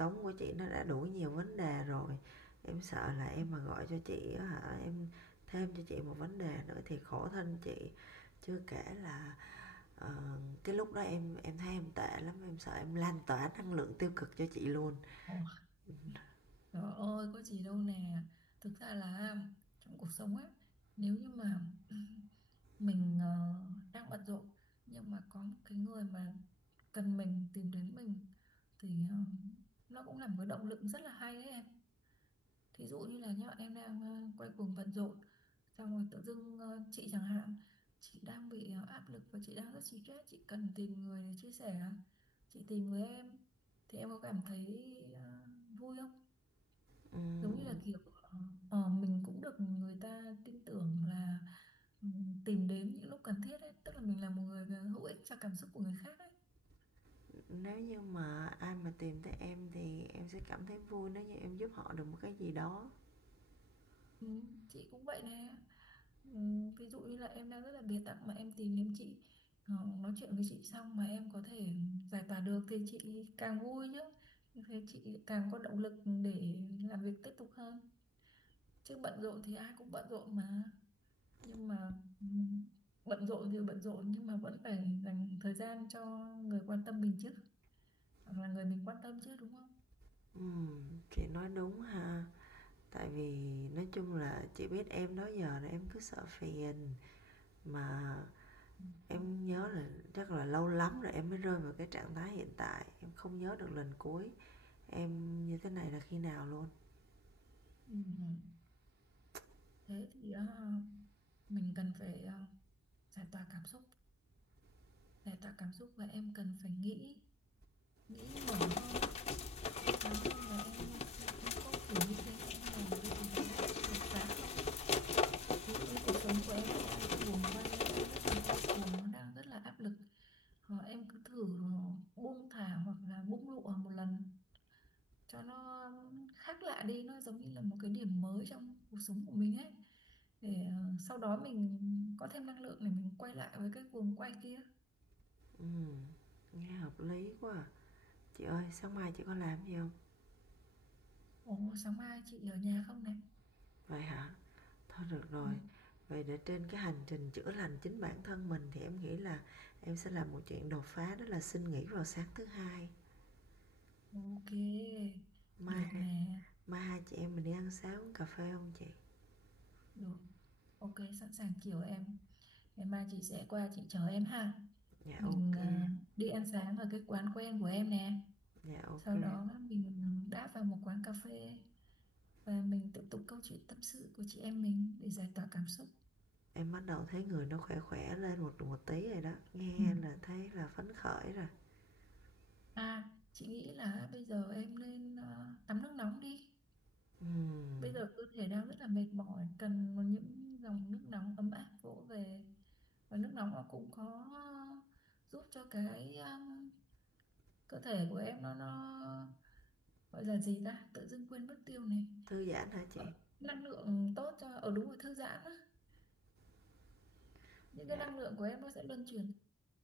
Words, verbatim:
Sống của chị nó đã đủ nhiều vấn đề rồi. Em sợ là em mà gọi cho chị hả, em thêm cho chị một vấn đề nữa thì khổ thân chị. Chưa kể là uh, cái lúc đó em em thấy em tệ lắm, em sợ em lan tỏa năng lượng tiêu cực cho chị luôn. Ồ, trời ơi có gì đâu nè. Thực ra là trong cuộc sống á, nếu như mà mình ờ, đang bận rộn nhưng mà có một cái người mà cần mình, tìm đến mình thì ờ, nó cũng là một cái động lực rất là hay đấy em. Thí dụ như là nhá, em đang ờ, quay cuồng bận rộn, xong rồi tự dưng ờ, chị chẳng hạn, chị đang bị ờ, áp lực và chị đang rất stress, chị cần tìm người để chia sẻ, chị tìm người em, thì em có cảm thấy ờ, vui không? Giống như là Ừm, kiểu ờ, ờ, mình cũng được người ta tin tưởng là ừ, tìm đến những lúc cần thiết ấy, tức là mình là một người hữu ích cho cảm xúc của người khác ấy. Nếu như mà ai mà tìm tới em thì em sẽ cảm thấy vui nếu như em giúp họ được một cái gì đó. Ừ, chị cũng vậy nè. Ừ, ví dụ như là em đang rất là bế tắc mà em tìm đến chị, ờ, nói chuyện với chị xong mà em có thể giải tỏa được thì chị càng vui chứ. Như thế chị càng có động lực để làm việc tiếp tục hơn. Chứ bận rộn thì ai cũng bận rộn mà, nhưng mà ừm, bận rộn thì bận rộn nhưng mà vẫn phải dành thời gian cho người quan tâm mình chứ, hoặc là người mình quan tâm chứ, đúng không? Ừm, chị nói đúng ha. Tại vì nói chung là chị biết em đó giờ là em cứ sợ phiền. Mà Ừ. em nhớ là chắc là lâu lắm rồi em mới rơi vào cái trạng thái hiện tại. Em không nhớ được lần cuối em như thế này là khi nào luôn. Ừ. Thế thì ờ, mình cần phải ờ, giải tỏa cảm xúc, giải tỏa cảm xúc và em cần phải nghĩ nghĩ mở hơn, thoáng hơn, và em em có kiểu như thế em làm cái gì đó đột phá không? Ví dụ như cuộc sống của em nó đang guồng quay, nó đang rất là quay cuồng, nó đang rất là áp lực. Ờ, em cứ thử ờ, buông thả hoặc là bung lụa một lần cho nó khác lạ đi, nó giống như là một cái điểm mới trong cuộc sống của mình ấy, để ờ, sau đó mình có thêm năng lượng để mình quay lại với cái guồng quay kia. Ừm, nghe hợp lý quá à. Chị ơi, sáng mai chị có làm gì không? Ồ, sáng mai chị ở nhà không này? Vậy hả? Thôi được Ừ. rồi. Vậy để trên cái hành trình chữa lành chính bản thân mình thì em nghĩ là em sẽ làm một chuyện đột phá, đó là xin nghỉ vào sáng thứ hai. Ok, được Mai nè, mai hai chị em mình đi ăn sáng uống cà phê không chị? được. Ok, sẵn sàng chiều em. Ngày mai chị sẽ qua chị chở em ha. Dạ Mình ok. ờ, đi ăn sáng ở cái quán quen của em nè. Dạ ok. Sau đó mình đáp vào một quán cà phê và mình tiếp tục câu chuyện tâm sự của chị em mình để giải tỏa cảm xúc. Em bắt đầu thấy người nó khỏe khỏe lên một một tí rồi đó. Ừ. Nghe là thấy là phấn khởi rồi. À, chị nghĩ là bây giờ em nên ờ, tắm nước nóng đi. Bây Ừm, giờ cơ thể đang rất là mệt mỏi, cần một những dòng nước nóng ấm áp vỗ về. Và nước nóng nó cũng có giúp cho cái um, cơ thể của em nó nó gọi là gì ta, tự dưng quên mất tiêu này. thư giãn hả chị? Ờ, năng lượng tốt cho, ở đúng rồi, thư giãn á, những cái Dạ. năng lượng của em nó sẽ luân chuyển.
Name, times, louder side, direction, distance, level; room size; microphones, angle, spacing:
voice 1, 0.0-15.4 15.8-16.3 47.1-47.9 57.3-63.0 64.0-64.2 81.4-81.6 90.3-98.7 99.1-106.7 109.3-109.5 145.5-146.2 146.5-150.0 153.8-163.3 165.6-166.1 166.4-169.0 169.4-169.5 175.0-175.9 178.6-179.4 186.5-191.6 192.0-192.3 197.2-198.0 212.3-213.1 216.7-216.8 217.2-218.0, right 1 dB, 45° right, 1.1 m, -43 dB
voice 2, 15.3-15.7 16.1-16.2 16.7-18.3 18.6-19.5 19.9-20.6 21.0-22.3 22.8-24.5 24.9-26.5 26.9-28.3 28.8-31.8 32.8-35.3 35.8-37.7 38.0-42.1 42.5-43.4 43.9-46.2 47.4-56.3 64.2-78.0 78.3-78.4 78.8-80.9 81.4-82.7 83.1-87.5 88.3-89.8 98.8-99.3 99.5-99.7 107.9-108.6 109.9-111.1 111.5-112.6 113.1-113.9 115.2-117.2 118.1-119.2 119.8-124.7 125.6-134.4 134.7-134.8 135.3-144.7 151.5-153.4 155.4-155.7 164.1-165.3 165.7-166.4 169.9-170.3 170.8-174.7 175.2-178.3 179.0-181.7 182.5-185.9 189.8-190.2 192.8-196.5 197.8-202.6 203.1-204.8 205.3-206.8 207.7-209.4 210.1-212.3 213.0-213.1 213.4-215.7 217.7-219.3, equal, 20° right, 1.0 m, -43 dB
sound 1, 118.2-129.0, left 4 dB, 30° left, 0.7 m, -40 dB
25.5 x 12.0 x 4.6 m
head